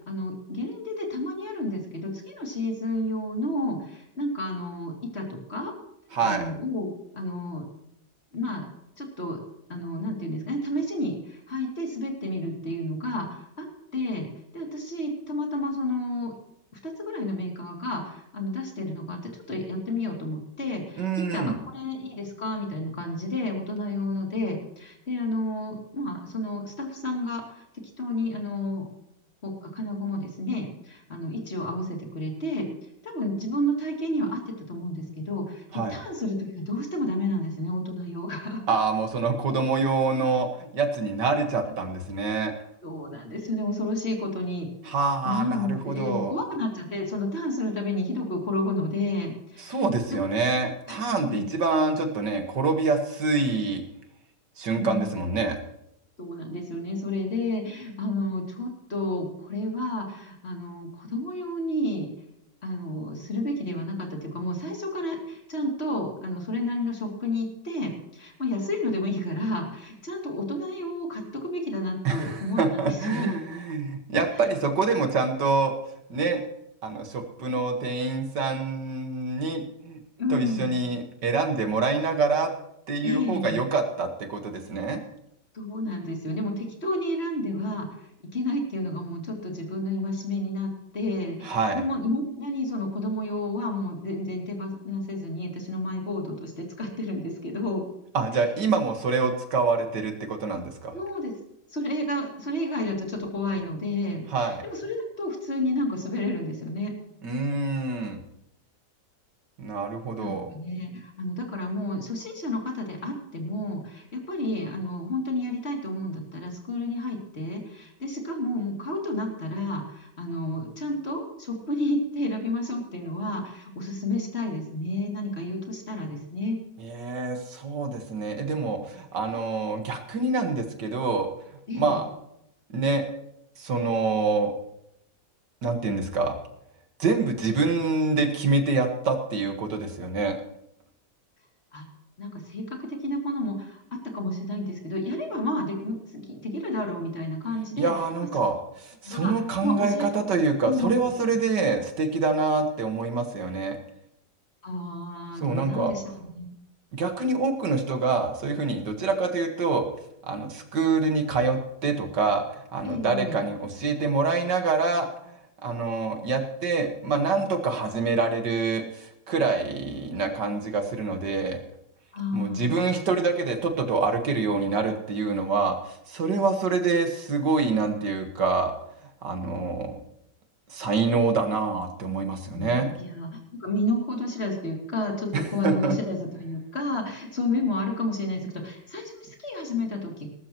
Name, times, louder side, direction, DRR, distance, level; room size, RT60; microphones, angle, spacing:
voice 1, 0.0-5.7 6.2-7.7 8.3-8.6 9.0-9.4 9.7-13.7 13.9-14.3 14.5-16.3 16.8-21.1 21.3-27.6 28.0-28.9 29.4-32.7 33.0-38.6 42.8-44.7 45.2-49.8 50.1-50.2 50.9-51.4 54.8-55.1 56.2-62.1 62.6-73.3 80.2-80.7 83.0-83.6 85.5-87.9 88.3-97.8 98.3-98.7 100.9-101.3 101.7-106.9 110.2-126.6 131.7-132.0 141.7-141.9 142.2-147.9 149.0-149.3 149.6-150.1 150.6-150.9 154.6-156.5 162.8-163.4 172.1-173.0 182.5-183.3 183.6-190.3, left 1 dB, 35° left, 1 dB, 3.1 m, -31 dB
voice 2, 6.1-6.5 21.0-21.5 35.7-36.0 38.7-42.5 44.9-46.3 49.6-53.8 54.6-55.6 72.0-75.7 76.1-76.4 76.8-80.0 80.3-82.5 82.9-85.0 91.4-91.8 98.1-100.9 104.3-104.6 107.2-108.2 109.6-110.5 126.8-131.3 131.7-132.1 132.7-133.0 133.6-134.5 135.6-136.4 137.0-140.4 147.7-153.8 155.4-155.9 156.9-159.9 160.2-165.1 165.6-171.6 172.3-178.7 179.2-180.0 180.7-182.9 185.3-186.0, right 4 dB, 70° right, 5 dB, 2.2 m, -26 dB
20.0 x 13.0 x 3.1 m, 0.78 s
omnidirectional pair, 2.0 m